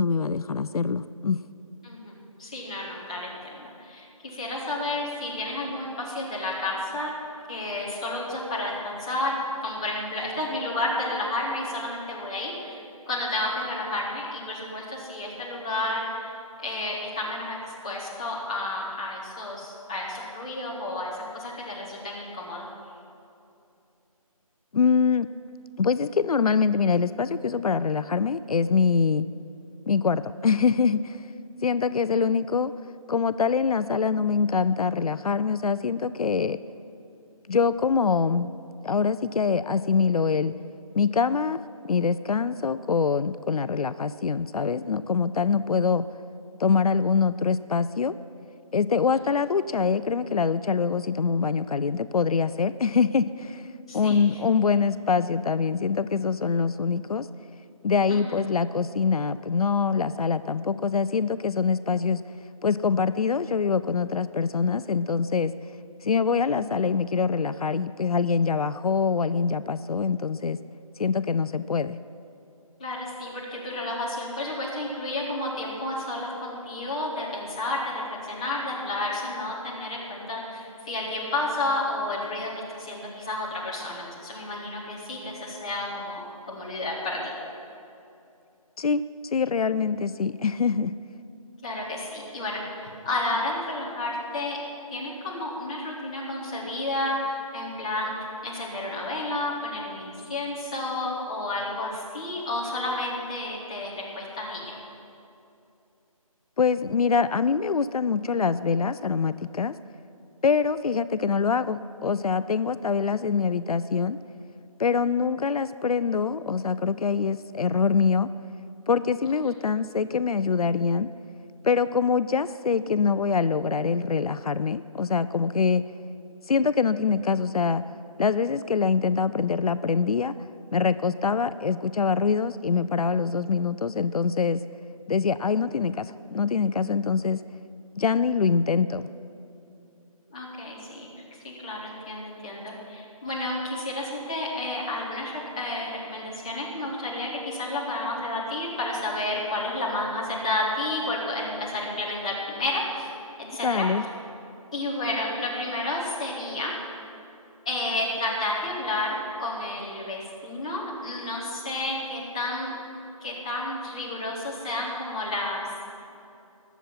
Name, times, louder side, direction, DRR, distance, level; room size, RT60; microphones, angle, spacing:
voice 1, 0.0-1.4 24.7-25.3 25.8-29.3 29.9-31.2 31.6-32.7 33.1-36.6 37.5-38.5 38.8-40.5 40.9-46.0 46.6-48.1 48.7-53.7 53.9-57.3 57.8-62.2 62.6-65.5 66.0-70.6 71.0-72.0 88.8-89.0 89.3-90.9 106.6-109.7 110.4-114.2 114.8-118.3 118.9-121.1 121.6-125.8 126.5-127.8 128.2-130.4 130.7-134.6 135.1-137.4 138.0-139.0 153.6-154.1, left 5 dB, 75° left, 14 dB, 0.4 m, -24 dB
voice 2, 1.8-7.1 7.5-16.3 16.6-22.7 53.9-54.2 58.1-58.3 72.8-87.2 91.6-94.6 94.9-104.8 119.2-119.3 140.3-141.1 141.4-153.1 153.4-153.9 154.7-156.7 157.6-162.7 163.2-165.7, left 2 dB, 10° left, -7 dB, 1.2 m, -31 dB
20.5 x 7.0 x 5.8 m, 2.7 s
figure-of-eight pair, 175°, 19 cm